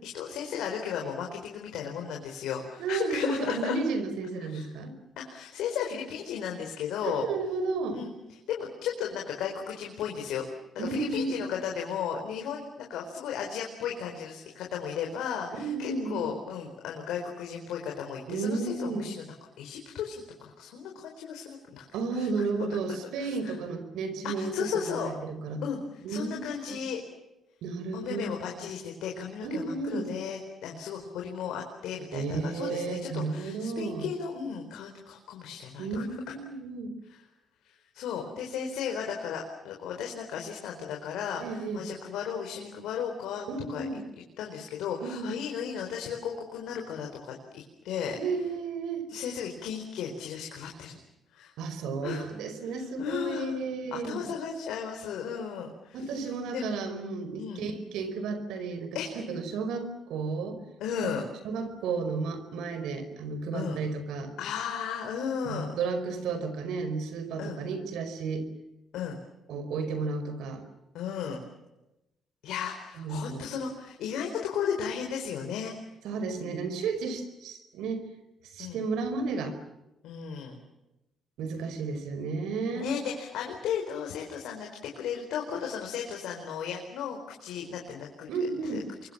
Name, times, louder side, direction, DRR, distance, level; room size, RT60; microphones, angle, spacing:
voice 1, 0.0-3.8 4.4-4.7 5.2-7.2 7.9-8.1 8.5-10.5 10.7-19.3 19.6-21.8 22.2-22.3 23.2-23.5 24.3-25.1 25.6-25.8 26.1-27.0 27.9-36.0 37.9-43.9 44.4-48.2 49.1-51.0 51.3-51.5 52.0-52.2 53.0-53.6 53.9-56.3 56.5-56.8 57.4-57.6 58.9-59.2 60.8-61.2 63.5-63.8 64.4-65.7 67.4-67.6 68.9-69.2 70.9-71.4 72.4-75.7 78.6-78.8 80.0-80.6 82.7-88.3 88.7-88.8, left 7 dB, 85° left, 1 dB, 4.5 m, -35 dB
voice 2, 2.8-4.9 7.0-8.0 10.8-11.3 15.5-16.3 18.3-19.1 21.9-25.6 26.0-26.8 27.6-28.3 29.4-30.1 32.1-34.1 35.8-36.9 41.4-41.8 43.5-44.0 45.0-45.3 48.2-49.0 51.6-54.3 55.9-60.6 61.0-61.1 61.4-64.3 65.4-68.4 69.5-70.6 73.0-73.5 76.0-78.1 78.5-79.5 81.4-82.9 88.3-88.8, right 4 dB, 85° right, 10 dB, 5.0 m, -33 dB
27.5 x 23.5 x 7.4 m, 0.95 s
cardioid pair, 90°, 0 cm